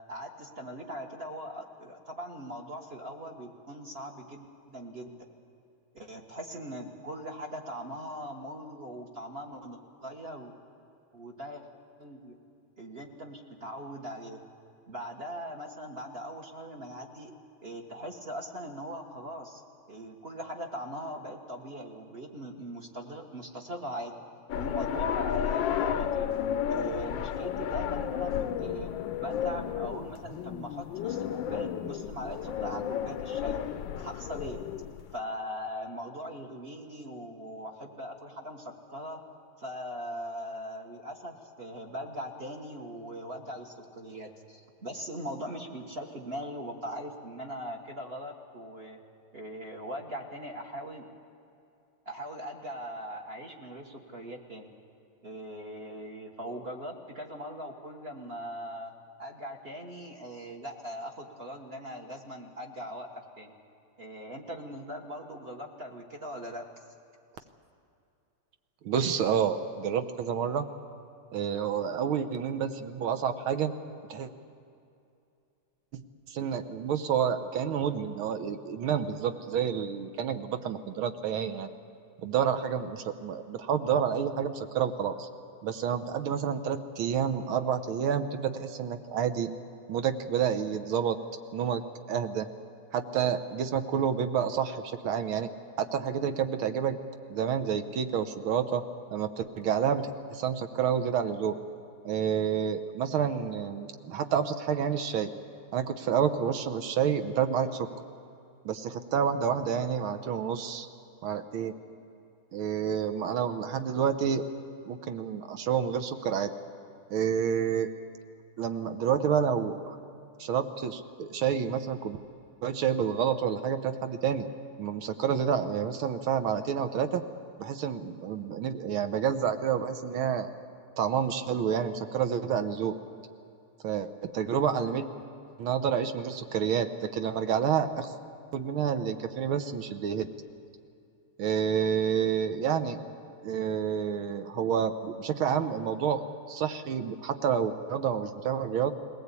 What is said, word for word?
قعدت استمريت على كده. هو طبعا الموضوع في الاول بيكون صعب جدا جدا. آه، تحس ان كل حاجه طعمها مر وطعمها متغير، وده اللي اللي انت مش متعود عليه. بعدها مثلا بعد اول شهر ما يعدي، إيه، تحس اصلا ان هو خلاص، إيه، كل حاجه طعمها بقت طبيعي وبقيت م- مستظر مستصغر عادي. الموضوع آه، لطيف. آه، مشكلتي دايما ان انا كنت برجع اقول مثلا طب ما احط نص كوبايه نص معلقه سكر على كوبايه الشاي، هخسر ايه؟ فالموضوع يغريني واحب اكل حاجه مسكره، فللأسف برجع تاني و- وارجع للسكريات. بس الموضوع مش بيتشال في دماغي، وببقى عارف إن أنا كده غلط و- إيه، وارجع تاني أحاول أحاول أرجع أعيش من غير سكريات تاني. إيه، فجربت كذا مرة، وكل لما أرجع تاني إيه، لا آخد قرار إن أنا لازم أرجع أوقف تاني. إيه، أنت بالنسبة لك برضو جربت قبل كده ولا لأ؟ بص، اه جربت كذا مرة. آه، أول يومين بس بيبقوا أصعب حاجة. بتحس إن، بص، هو كأنه مدمن، هو إدمان بالظبط، زي ال... كأنك بتبطل مخدرات، فهي هي يعني بتدور على حاجة مش... بتحاول تدور على أي حاجة مسكرة وخلاص. بس لما بتعدي مثلا تلات أيام أربع أيام تبدأ تحس إنك عادي، مودك بدأ يتظبط، نومك أهدى، حتى جسمك كله بيبقى أصح بشكل عام يعني. حتى الحاجات اللي كانت بتعجبك زمان زي الكيكة والشوكولاتة، لما بترجع لها بتحسها مسكرة أوي زيادة عن اللزوم. إيه مثلا، آه، حتى أبسط حاجة يعني الشاي. أنا كنت في الأول كنت بشرب الشاي بتلات معالق سكر، بس خدتها واحدة واحدة يعني، معلقتين ونص، معلقتين. إيه، ما انا لحد دلوقتي ممكن اشربه من غير سكر عادي. إيه، لما دلوقتي بقى لو شربت ش- شاي مثلا، كوبايه شاي بالغلط ولا حاجه بتاعت حد تاني مسكره زياده، يعني مثلا فيها معلقتين او ثلاثه، بحس ان يعني بجزع كده، وبحس ان هي طعمها مش حلو يعني، مسكره زياده عن اللزوم. فالتجربه علمتني ان أنا اقدر اعيش من غير سكريات، لكن لما ارجع لها اخد منها اللي يكفيني بس مش اللي يهد. إيه يعني، إيه هو بشكل عام الموضوع صحي، حتى لو رياضة أو مش بتعمل رياضة.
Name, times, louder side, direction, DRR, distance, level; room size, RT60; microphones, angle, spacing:
voice 1, 0.1-5.2 5.9-10.5 11.1-11.7 12.0-12.3 12.8-14.4 14.9-17.3 17.6-19.6 19.9-24.1 24.5-26.3 26.7-28.9 29.2-33.6 33.9-34.6 35.1-39.2 39.6-49.0 49.3-51.1 52.0-54.7 55.2-58.9 59.2-63.5 64.0-66.7, equal, 35° right, 2 dB, 1.3 m, -40 dB
sound 1, 24.5-35.2, left 9 dB, 70° left, 1.2 m, -32 dB
voice 2, 68.8-70.7 71.3-73.7 74.1-74.3 75.9-76.0 76.3-81.7 82.2-85.3 85.6-89.5 89.9-91.2 91.5-91.8 92.1-92.5 92.9-95.5 95.8-97.0 97.3-98.8 99.1-101.6 102.0-105.3 105.7-107.9 108.6-110.9 111.2-111.7 112.5-114.4 114.9-116.5 117.1-117.9 118.6-120.0 120.4-122.2 122.6-124.5 124.8-127.2 127.6-130.5 131.0-132.9 133.8-135.1 135.6-138.1 138.5-140.3 141.4-143.0 143.4-148.9, right 8 dB, 75° right, 8 dB, 1.7 m, -29 dB
21.0 x 18.0 x 8.3 m, 2.6 s
omnidirectional pair, 2.4 m